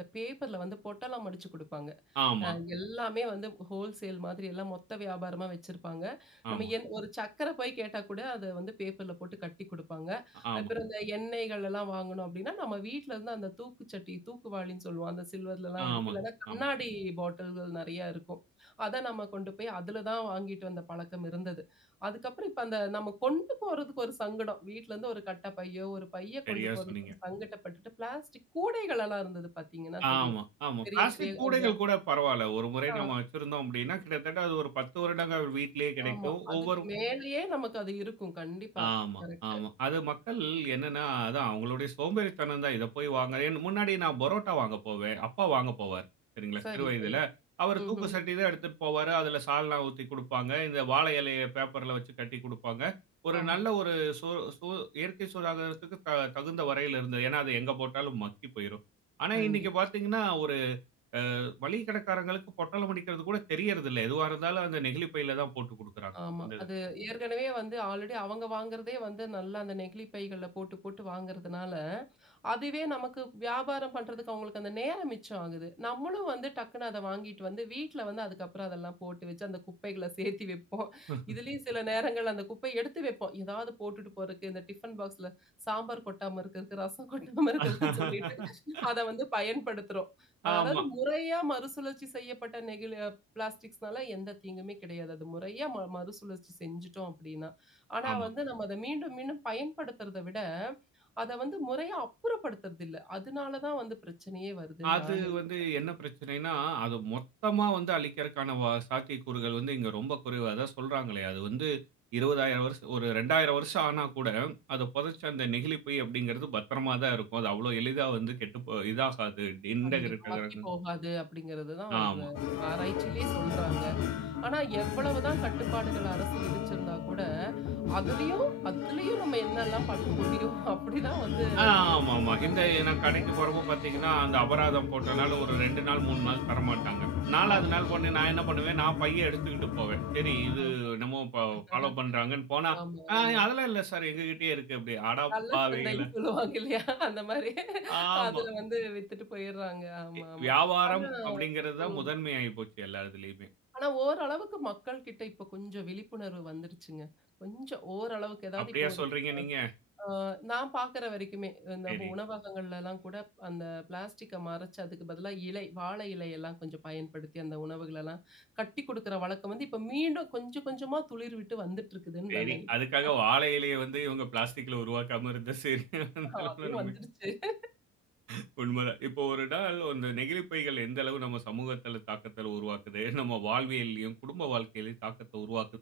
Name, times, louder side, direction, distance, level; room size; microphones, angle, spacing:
voice 1, 0.0-1.9 2.4-21.6 22.0-26.9 27.2-28.2 28.5-30.3 30.8-31.7 32.9-33.1 36.0-38.9 39.2-39.6 46.6-47.2 47.8-48.2 53.3-53.6 59.3-59.7 66.1-85.3 85.7-88.4 88.7-90.1 90.4-100.8 101.2-105.4 119.8-132.0 132.4-132.8 133.1-133.3 137.4-137.7 140.6-140.8 141.7-142.2 142.7-143.4 145.3-150.5 150.8-151.5 151.8-152.1 153.7-157.1 157.4-159.0 159.3-159.4 160.0-172.7 176.2-177.5, equal, ahead, 1.0 m, -37 dB
voice 2, 2.2-2.6 6.4-6.7 10.4-10.7 15.8-16.2 16.5-16.6 26.5-27.1 30.0-36.9 38.8-46.0 46.4-47.3 47.6-52.9 53.2-58.8 59.2-60.8 61.1-66.1 66.4-66.7 81.1-81.2 87.6-88.5 88.7-88.9 90.4-90.8 98.0-98.3 104.8-111.8 112.1-120.7 121.9-122.3 122.8-123.0 131.5-142.8 143.1-146.1 147.9-148.4 150.4-153.5 158.6-159.7 161.9-162.1 172.3-176.9 178.3-185.8, right 8 dB, 90° right, 0.7 m, -32 dB
sound 1, 122.3-140.6, left 11 dB, 60° left, 0.5 m, -34 dB
5.7 x 2.1 x 4.1 m
cardioid pair, 90°, 30 cm